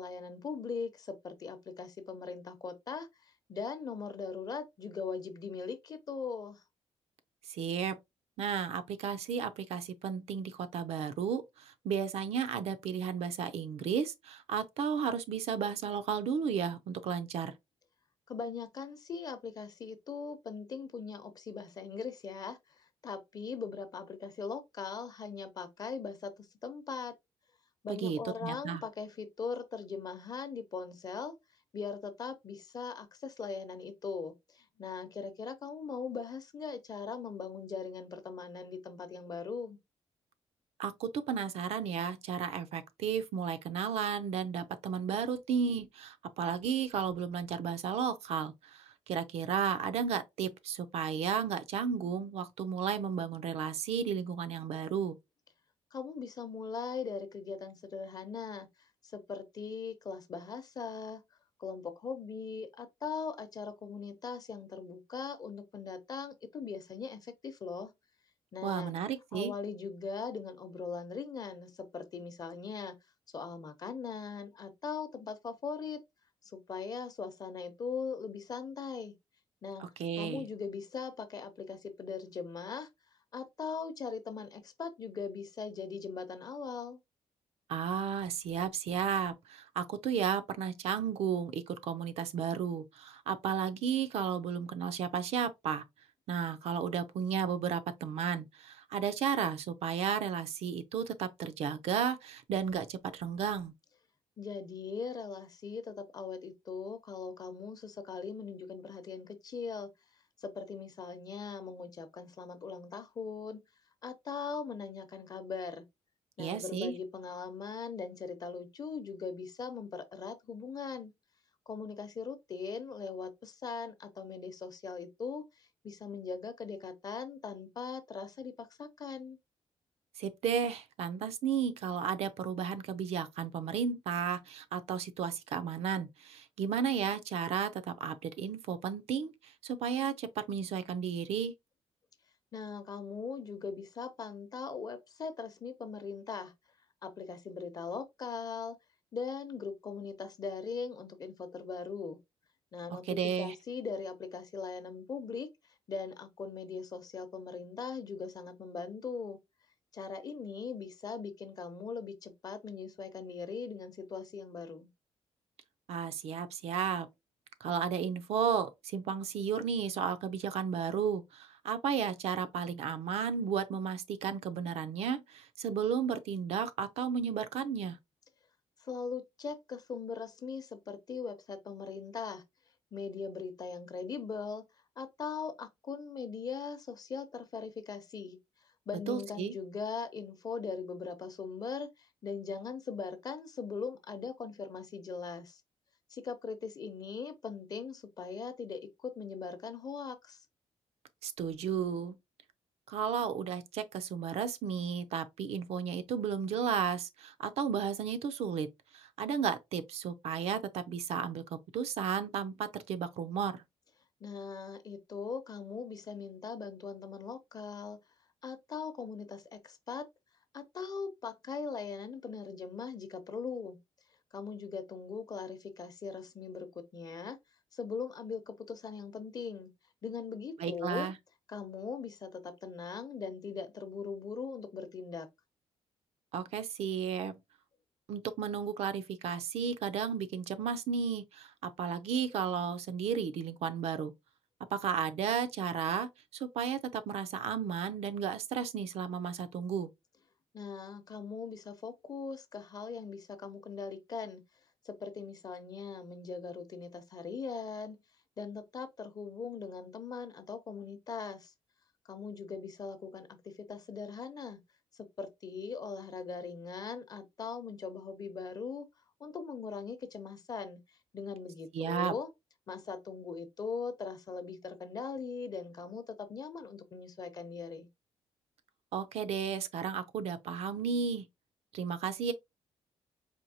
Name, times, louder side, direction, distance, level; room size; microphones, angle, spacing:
voice 1, 0.0-3.1 3.5-6.6 18.3-27.1 27.8-31.3 31.7-39.8 55.9-58.7 59.1-61.2 61.6-67.9 68.5-69.0 69.3-73.0 73.3-76.0 76.5-79.2 79.6-79.9 80.2-82.9 83.3-87.0 104.4-109.9 110.4-113.6 114.0-115.8 116.4-121.1 121.7-129.4 142.5-146.5 147.0-148.8 149.1-152.2 152.7-153.1 153.4-155.5 155.9-159.4 159.9-164.9 178.8-182.4 182.9-184.6 185.0-188.4 188.9-191.9 192.2-195.6 196.1-200.4 214.2-218.0 218.4-220.1 220.5-223.8 224.3-227.4 227.7-229.7 230.0-231.1 231.5-235.3 250.5-254.4 254.8-258.0 258.4-261.5 262.1-264.6 265.0-268.9 269.2-270.8 271.1-272.3 272.7-277.9, left 5 dB, 40° left, 0.6 m, -40 dB
voice 2, 7.5-8.0 8.4-17.5 27.9-28.8 40.8-55.2 68.6-69.5 79.8-80.5 87.7-95.8 96.3-103.7 116.4-116.9 130.2-141.5 153.0-153.5 165.9-167.1 167.6-178.0 189.1-189.5 201.2-202.2 202.9-208.7 208.9-213.6 230.6-231.1 236.3-237.4 238.1-244.1 244.7-249.9 271.7-272.1 278.9-281.2 281.7-282.3, right 7 dB, 80° right, 0.5 m, -33 dB
4.4 x 2.7 x 2.7 m
wide cardioid pair, 160°, 10 cm